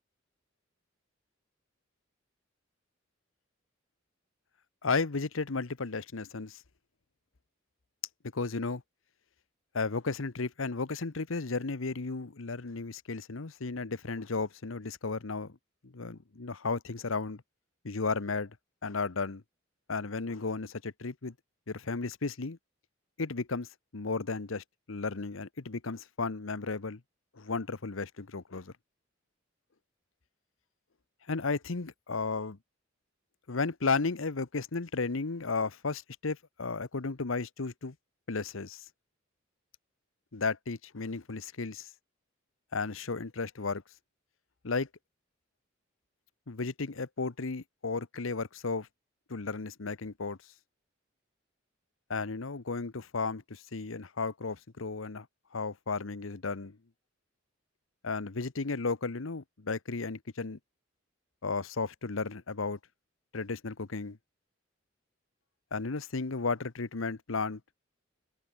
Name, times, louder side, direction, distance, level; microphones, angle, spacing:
voice 1, 4.8-6.6 8.3-8.8 9.7-15.6 15.8-17.4 17.8-18.5 18.8-19.4 19.9-21.3 21.7-22.6 23.2-27.0 27.4-28.7 31.3-32.6 33.5-37.9 38.3-38.8 40.3-41.9 42.7-43.8 44.6-44.9 46.5-48.9 49.3-50.4 52.1-55.3 55.5-56.8 58.0-60.6 61.4-62.8 63.3-64.2 65.7-67.6, left 4 dB, 75° left, 1.0 m, -34 dB
head